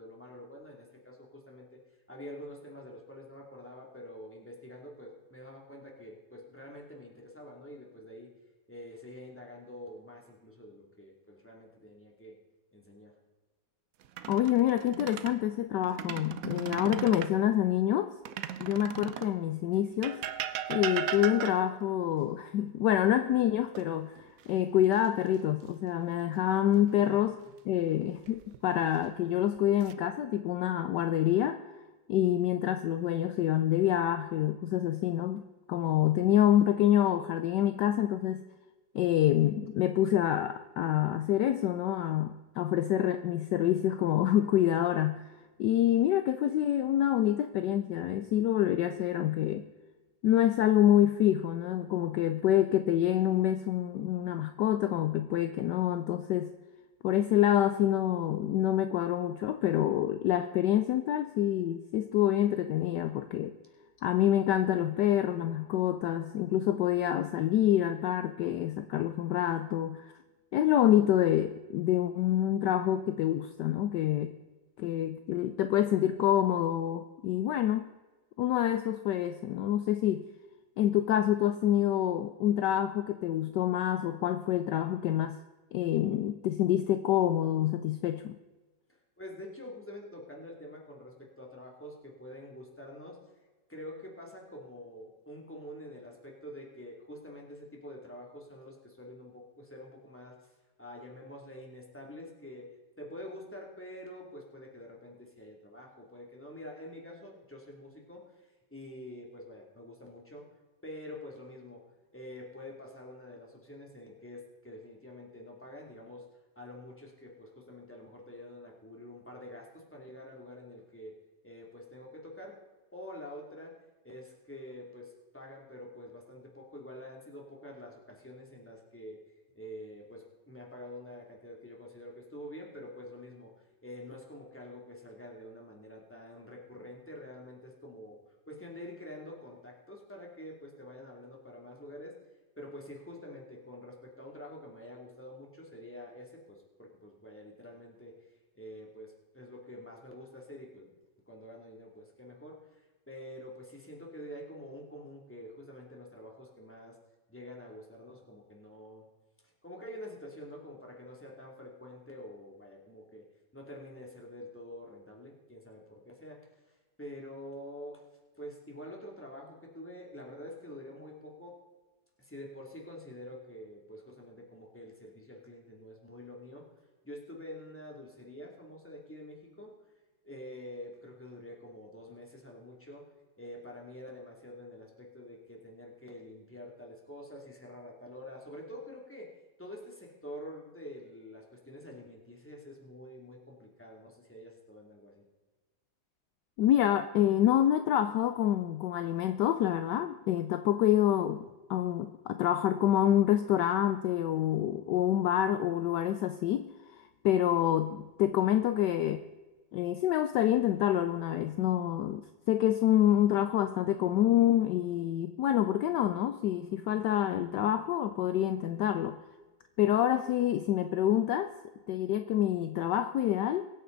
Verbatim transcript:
lo malo o lo bueno. En este caso justamente había algunos temas de los cuales no me acordaba, pero investigando pues me daba cuenta que pues realmente me interesaba, ¿no? Y después de ahí eh, seguía indagando más incluso de lo que pues realmente tenía que enseñar. Oye, mira, qué interesante ese trabajo. Eh, ahora que mencionas a niños, yo me acuerdo que en mis inicios eh, tuve un trabajo, bueno, no es niños, pero eh, cuidaba perritos. O sea, me dejaban perros eh, para que yo los cuide en mi casa, tipo una guardería, y mientras los dueños se iban de viaje, cosas así, ¿no? Como tenía un pequeño jardín en mi casa, entonces eh, me puse a, a hacer eso, ¿no? A, a ofrecer mis servicios como cuidadora. Y mira que fue sí, una bonita experiencia, ¿eh? Sí lo volvería a hacer, aunque no es algo muy fijo, ¿no? Como que puede que te llegue en un mes un, una mascota, como que puede que no. Entonces, por ese lado así no, no me cuadró mucho, pero la experiencia en tal sí, sí estuvo bien entretenida, porque a mí me encantan los perros, las mascotas, incluso podía salir al parque, sacarlos un rato. Es lo bonito de, de un trabajo que te gusta, ¿no? Que, que te puedes sentir cómodo. Y bueno, uno de esos fue ese, ¿no? No sé si en tu caso tú has tenido un trabajo que te gustó más, o cuál fue el trabajo que más eh, te sentiste cómodo, satisfecho. Pues de hecho, justamente tocando el tema con respecto a trabajos que pueden gustarnos, creo que pasa como un común en el aspecto de que justamente ese tipo de trabajos son los que suelen un poco, ser un poco más, uh, llamémosle, inestables, que te puede gustar, pero pues puede que de repente sí haya trabajo, puede que no. Mira, en mi caso, yo soy músico y pues vaya, me gusta mucho, pero pues lo mismo, eh, puede pasar una de las opciones en que es que definitivamente no pagan, digamos, a lo mucho es que pues justamente a lo mejor te ayudan a cubrir un par de gastos para llegar al lugar en el que eh, pues tengo que tocar. O la otra es que pues pagan pero pues bastante poco. Igual han sido pocas las ocasiones en las que eh, pues me han pagado una cantidad que yo considero que estuvo bien, pero pues lo mismo, eh, no es como que algo que salga de una manera tan recurrente. Realmente es como cuestión de ir creando contactos para que pues te vayan hablando para más lugares. Pero pues sí, justamente con respecto a un trabajo que me haya gustado mucho sería ese, pues porque pues vaya, literalmente eh, pues es lo que más me gusta hacer, y pues cuando gano dinero pues qué mejor. Pero pues sí siento que hay como un común que justamente en los trabajos que más llegan a gustarnos como que no, como que hay una situación, ¿no? Como para que no sea tan frecuente, o vaya, como que no termine de ser del todo rentable, quién sabe por qué sea. Pero pues igual otro trabajo que tuve, la verdad es que duré muy poco. Si de por sí considero que pues justamente como que el servicio al cliente no es muy lo mío, yo estuve en una dulcería famosa de aquí de México. Eh, creo que duré como dos meses a lo mucho. Eh, para mí era demasiado en el aspecto de que tener que limpiar tales cosas y cerrar a tal hora. Sobre todo creo que todo este sector de las cuestiones alimenticias es muy, muy complicado. No sé si hayas estado en algo así. Mira, eh, no, no he trabajado con, con alimentos, la verdad. Eh, tampoco he ido a, un- a trabajar como a un restaurante o, o un bar o lugares así, pero te comento que eh, sí me gustaría intentarlo alguna vez. No, sé que es un, un trabajo bastante común y bueno, ¿por qué no, no? Si, si falta el trabajo, podría intentarlo. Pero ahora sí, si me preguntas, te diría que mi trabajo ideal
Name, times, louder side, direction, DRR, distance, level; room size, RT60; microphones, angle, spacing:
voice 1, 0.0-1.8 2.1-8.3 8.7-12.4 12.7-13.1 27.0-27.2 89.2-93.2 93.7-100.5 100.8-108.3 108.7-110.5 110.8-111.8 112.1-116.3 116.6-121.1 121.4-122.6 122.9-129.2 129.5-133.5 133.8-138.2 138.5-142.1 142.6-148.2 148.5-150.9 151.3-152.7 153.1-157.0 157.3-159.1 159.6-163.2 163.5-166.4 167.0-168.0 168.4-171.6 172.2-176.7 177.0-179.7 180.2-183.1 183.4-189.3 189.6-195.2, left 1 dB, 5° left, -1 dB, 2.6 m, -47 dB
sound 1, 14.0-15.4 15.8-17.4 18.2-19.4 20.0-21.8 23.7-24.4 24.8-25.1 28.0-28.6 29.3-29.9, right 10 dB, 65° right, 0.9 m, -37 dB
voice 2, 14.3-18.1 18.6-20.2 20.7-27.4 27.6-31.6 32.1-38.4 38.9-45.2 45.6-49.7 50.2-56.5 57.0-63.6 64.0-70.1 70.5-74.3 74.8-77.9 78.4-80.2 80.8-85.4 85.7-88.4 196.6-206.7 207.0-209.2 209.7-219.2 219.8-221.5 221.9-223.7, left 12 dB, 70° left, 10 dB, 1.1 m, -27 dB
22.5 x 9.2 x 4.0 m, 1.2 s
omnidirectional pair, 2.0 m